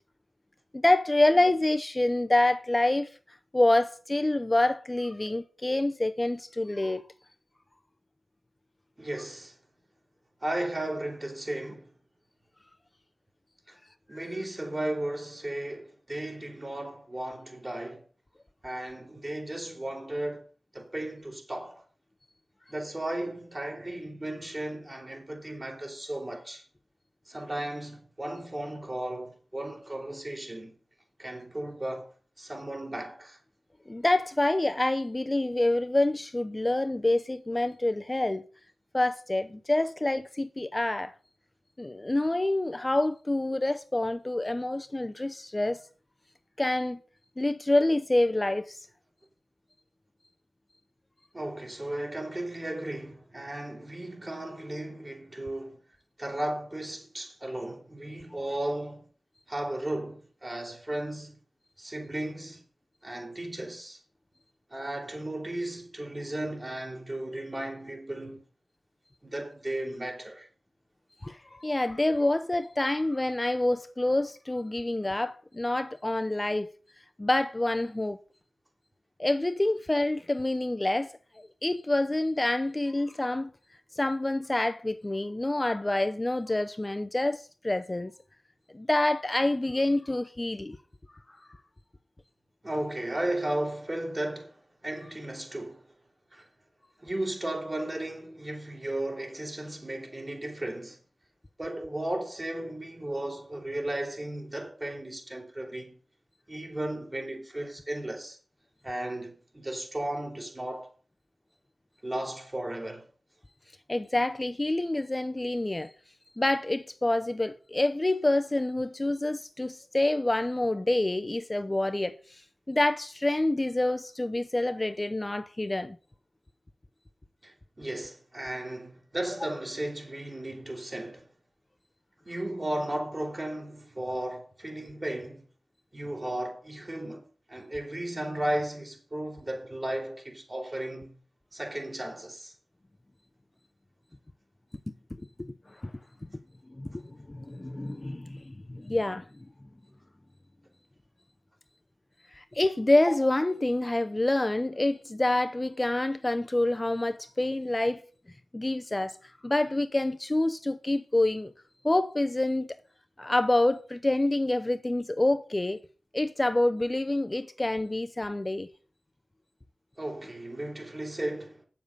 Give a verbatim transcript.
That realization that life was still worth living came seconds too late. Yes, I have read the same. Many survivors say they did not want to die and they just wanted the pain to stop. That's why timely invention and empathy matters so much. Sometimes one phone call, one conversation can pull ba- someone back. That's why I believe everyone should learn basic mental health first aid, just like C P R. Knowing how to respond to emotional distress can literally save lives. Okay, so I completely agree. And we can't leave it to therapist alone. We all have a role as friends, siblings, and teachers uh, to notice, to listen, and to remind people that they matter. Yeah, there was a time when I was close to giving up, not on life, but one hope. Everything felt meaningless. It wasn't until some someone sat with me, no advice, no judgment, just presence, that I began to heal. Okay, I have felt that emptiness too. You start wondering if your existence make any difference. But what saved me was realizing that pain is temporary even when it feels endless and the storm does not last forever. Exactly, healing isn't linear, but it's possible. Every person who chooses to stay one more day is a warrior. That strength deserves to be celebrated, not hidden. Yes, and that's the message we need to send. You are not broken for feeling pain. You are human. And every sunrise is proof that life keeps offering second chances. Yeah. If there's one thing I've learned, it's that we can't control how much pain life gives us, but we can choose to keep going. Hope isn't about pretending everything's okay, it's about believing it can be someday. Okay, beautifully said.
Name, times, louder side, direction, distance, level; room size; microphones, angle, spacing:
voice 1, 0.7-3.1 3.5-7.1 33.9-38.4 38.9-41.1 41.8-45.8 46.6-47.0 47.4-48.8 71.2-76.7 77.2-78.2 79.2-81.2 81.6-83.5 84.0-88.1 88.7-90.8 113.9-115.9 116.4-122.4 122.7-126.0 145.2-145.5 145.8-145.9 146.7-149.2 152.3-158.0 158.5-161.5 161.8-162.8 163.2-165.8 166.1-168.7, left 1 dB, 30° left, 0.7 m, -27 dB
voice 2, 9.0-9.6 10.4-11.9 13.7-13.8 14.1-18.0 18.6-20.5 20.7-21.8 22.7-26.6 27.3-30.8 31.2-32.1 32.4-33.4 51.3-55.8 56.2-59.1 59.5-61.4 61.8-62.6 63.0-64.0 64.7-68.4 69.2-70.5 92.6-95.9 96.3-96.5 97.0-101.0 101.6-106.0 106.5-108.4 108.8-110.9 112.0-113.1 127.4-131.3 132.2-135.5 135.9-141.2 141.5-142.5 170.0-171.6, right 1 dB, 35° right, 4.0 m, -35 dB
8.1 x 7.4 x 6.8 m
cardioid pair, 45°, 0 cm